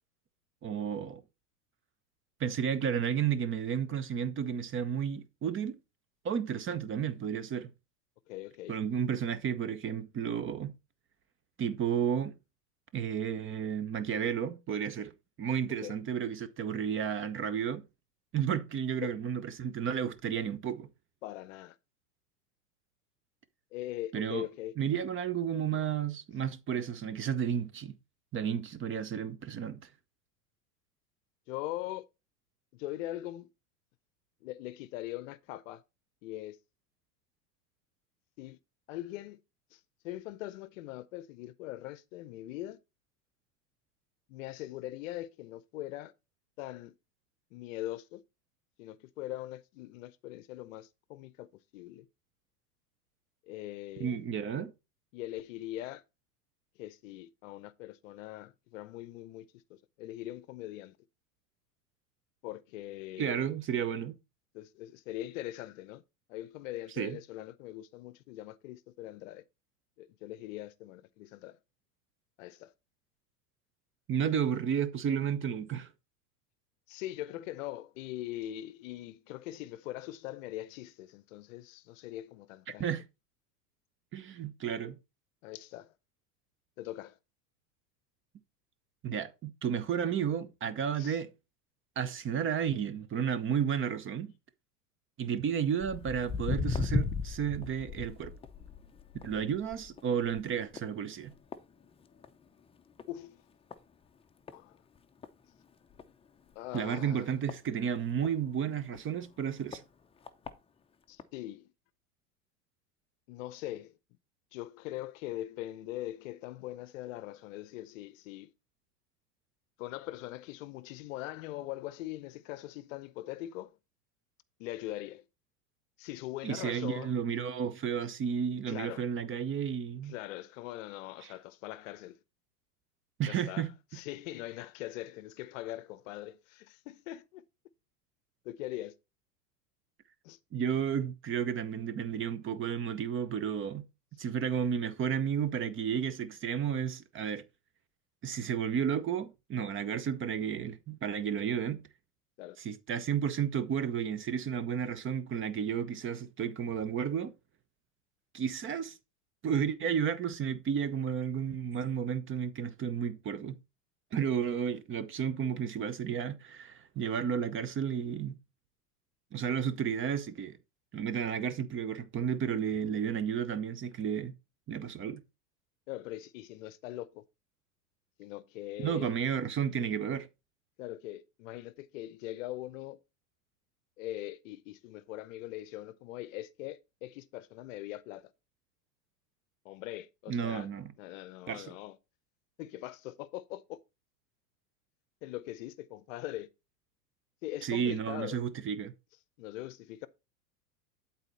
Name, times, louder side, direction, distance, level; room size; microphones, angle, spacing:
voice 1, 0.6-1.2 2.4-5.8 6.2-7.7 8.7-10.7 11.6-12.4 12.9-15.1 15.4-17.8 18.3-20.9 24.1-24.5 24.8-28.0 28.3-29.9 54.0-54.7 63.2-64.1 67.0-67.2 74.1-75.9 82.8-83.0 84.1-85.0 89.0-91.3 92.0-94.3 95.2-98.3 99.2-101.3 106.7-109.8 126.4-130.1 131.2-131.3 133.2-133.7 140.5-143.8 144.2-147.4 148.2-151.8 152.6-157.3 158.3-159.0 159.4-163.6 164.1-168.4 169.3-170.6 170.9-174.3 174.7-175.2 178.8-180.3 190.3-190.9 191.5-191.7 197.6-198.9, right 8 dB, 25° right, 0.9 m, -32 dB
voice 2, 8.3-8.8 15.8-15.9 19.0-19.1 21.2-21.8 23.7-24.7 31.5-32.1 32.7-33.5 34.4-35.8 36.2-36.6 38.4-38.6 38.9-39.4 39.7-39.8 40.0-42.8 44.3-46.1 46.6-46.9 47.5-48.2 48.8-52.1 53.5-54.2 55.1-56.0 56.8-59.4 59.7-61.0 62.4-63.5 64.5-66.0 66.3-69.4 70.0-71.6 72.4-72.7 76.9-82.9 85.4-85.9 86.8-87.2 91.0-91.2 103.1-103.4 104.5-104.8 106.5-107.3 111.1-111.7 113.3-114.0 114.5-118.5 119.8-123.8 124.6-125.2 126.0-127.1 128.7-129.1 130.0-132.2 133.3-133.7 133.9-137.4 138.4-138.9 140.2-140.4 152.4-152.6 175.9-177.2 178.2-179.1 180.8-183.0 184.0-188.3 189.6-190.7 191.0-192.0 192.6-193.8 195.2-196.5 197.4-198.4 199.4-200.1, left 15 dB, 55° left, 0.7 m, -41 dB
Walk footsteps, 95.8-102.5 102.8-103.1 103.7-103.8 104.5-104.6 105.0-105.1 105.2-105.3 105.9-106.1 106.7-108.3 108.9-109.0 109.7-109.8 110.2-110.5 111.2-111.3, left 4 dB, 10° left, 0.6 m, -37 dB
12.0 x 4.2 x 4.2 m
hypercardioid pair, 95°, 47 cm